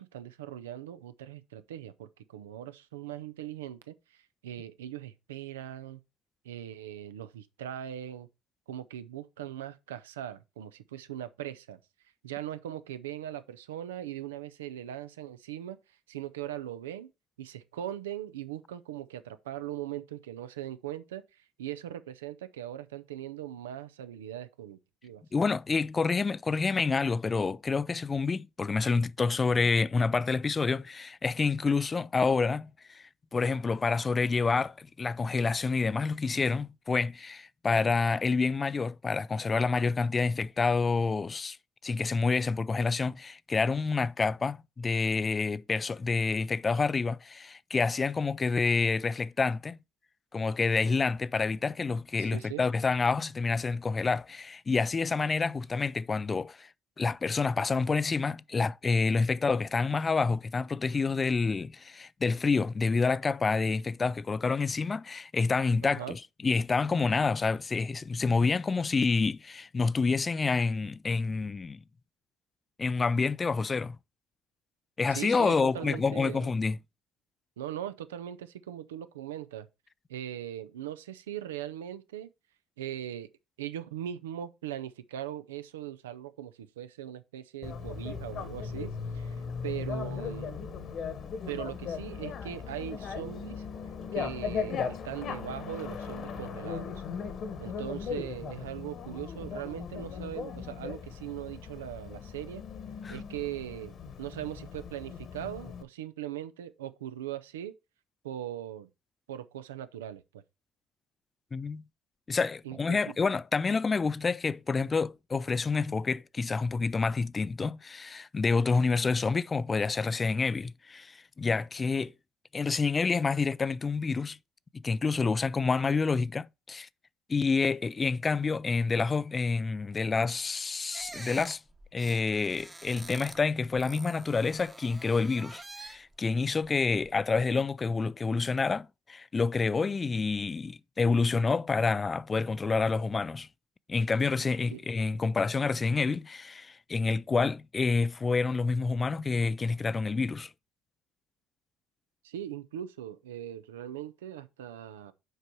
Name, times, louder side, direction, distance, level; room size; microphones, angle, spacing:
voice 1, 0.0-6.0 6.4-8.3 8.7-11.8 12.2-15.8 16.1-17.1 17.4-25.2 52.2-52.6 65.8-66.2 75.1-76.5 77.6-79.7 80.1-82.3 82.8-83.3 83.6-89.4 89.6-90.6 91.5-93.6 94.1-97.0 97.6-102.6 103.1-107.7 108.2-108.9 109.3-110.4 112.6-113.1 144.7-144.8 152.2-155.1, right 11 dB, 80° right, 0.5 m, -40 dB
voice 2, 25.3-33.0 33.3-41.6 41.8-49.8 50.3-56.7 57.0-71.8 72.8-74.0 75.0-76.8 103.0-103.2 111.5-111.8 112.3-122.1 122.5-124.4 124.7-126.9 127.3-131.6 131.9-143.5 143.9-150.5, left 4 dB, 30° left, 0.3 m, -28 dB
Bicycle, 87.6-105.8, left 6 dB, 55° left, 1.2 m, -38 dB
sound 1, 130.9-133.4 133.8-136.1 136.6-137.4, right 2 dB, 20° right, 1.0 m, -47 dB
6.6 x 4.7 x 4.4 m
hypercardioid pair, 55°, 0 cm